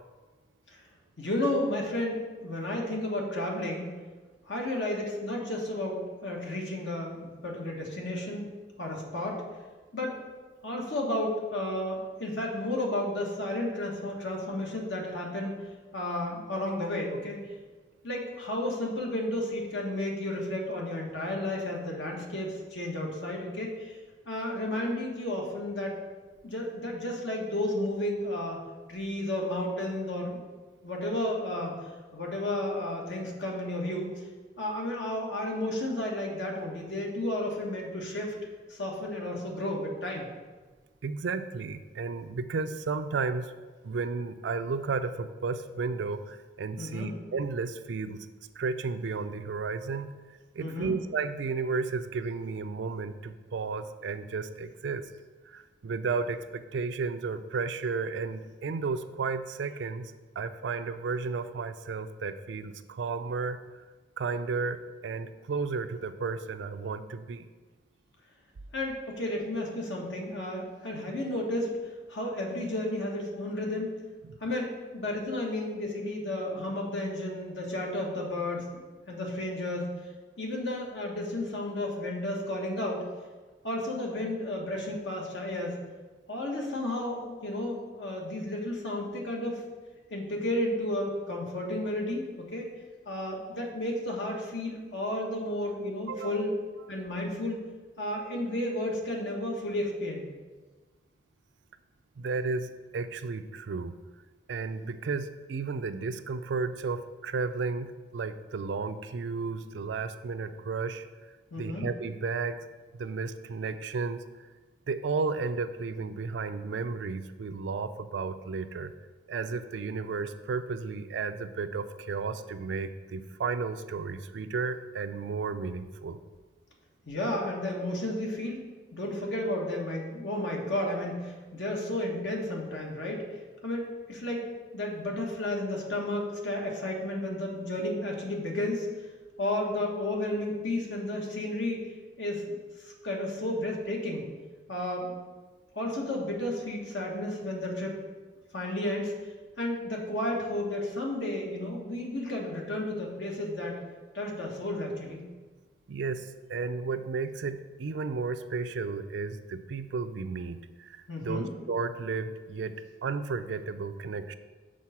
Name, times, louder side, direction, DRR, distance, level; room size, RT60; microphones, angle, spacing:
voice 1, 1.2-4.0 4.5-8.5 8.8-9.4 9.9-10.2 10.6-15.6 15.9-17.4 18.0-24.0 24.3-25.9 26.4-28.6 28.9-30.4 30.8-31.7 32.1-34.1 34.6-38.4 38.7-40.3 46.8-47.1 50.6-50.9 68.7-73.9 74.4-78.8 79.1-80.0 80.4-83.1 83.6-85.8 86.3-89.6 90.1-92.7 93.0-96.5 96.9-97.6 98.0-100.3 111.5-111.9 127.1-128.6 128.9-133.2 133.6-138.9 139.4-141.8 142.2-142.6 142.8-144.3 144.7-145.2 145.7-148.0 148.5-149.1 149.6-153.8 154.1-155.2 161.1-161.5, left 1 dB, 85° left, 0 dB, 1.3 m, -32 dB
voice 2, 41.0-43.5 43.8-48.3 48.6-50.1 50.5-55.1 55.5-63.6 64.2-67.5 74.2-74.3 96.1-96.5 96.9-97.0 102.2-103.9 104.5-111.1 111.6-112.7 113.0-114.2 114.9-118.9 119.3-126.2 155.9-162.7 163.0-164.3, right 4 dB, 85° right, 11 dB, 0.4 m, -33 dB
6.2 x 4.0 x 5.7 m, 1.3 s
head